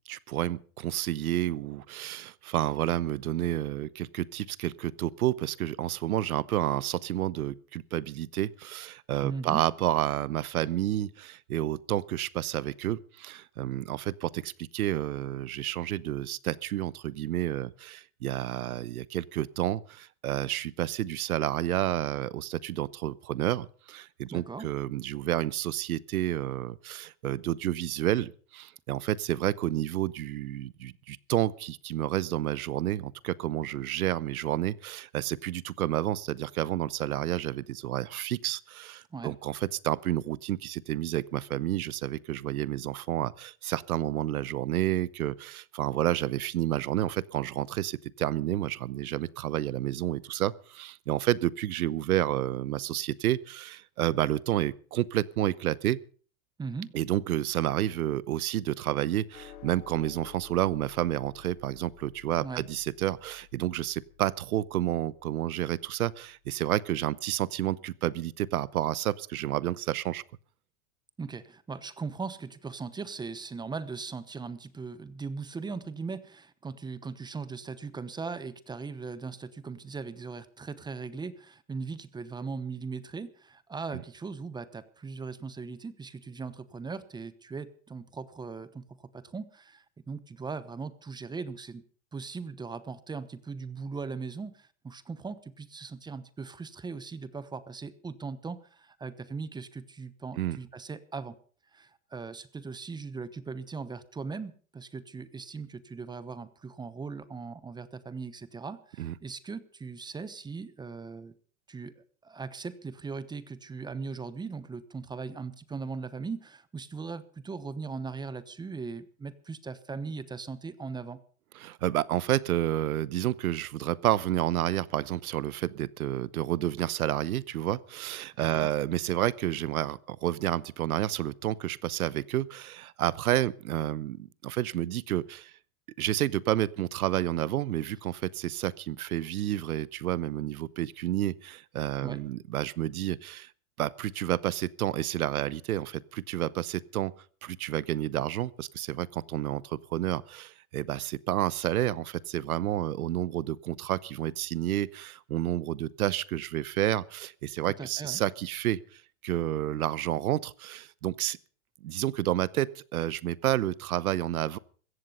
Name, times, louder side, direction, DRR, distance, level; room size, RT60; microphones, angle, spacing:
voice 1, 0.1-56.0 56.9-70.2 83.9-84.0 100.4-100.6 109.0-109.1 121.6-135.5 136.0-143.5 143.8-147.1 147.4-161.4 161.8-164.6, right 13 dB, 85° right, 21 dB, 1.0 m, -30 dB
voice 2, 9.2-9.6 24.3-24.7 39.1-39.4 56.6-56.9 62.4-62.6 71.2-91.8 92.1-101.4 101.7-111.3 111.7-121.2 128.5-128.7 142.0-142.2 157.8-158.2, right 4 dB, 10° right, 15 dB, 1.0 m, -39 dB
sound 1, 59.3-65.9, left 11 dB, 85° left, 4.9 m, -53 dB
16.0 x 14.5 x 5.5 m, 0.43 s
hypercardioid pair, 135°, 42 cm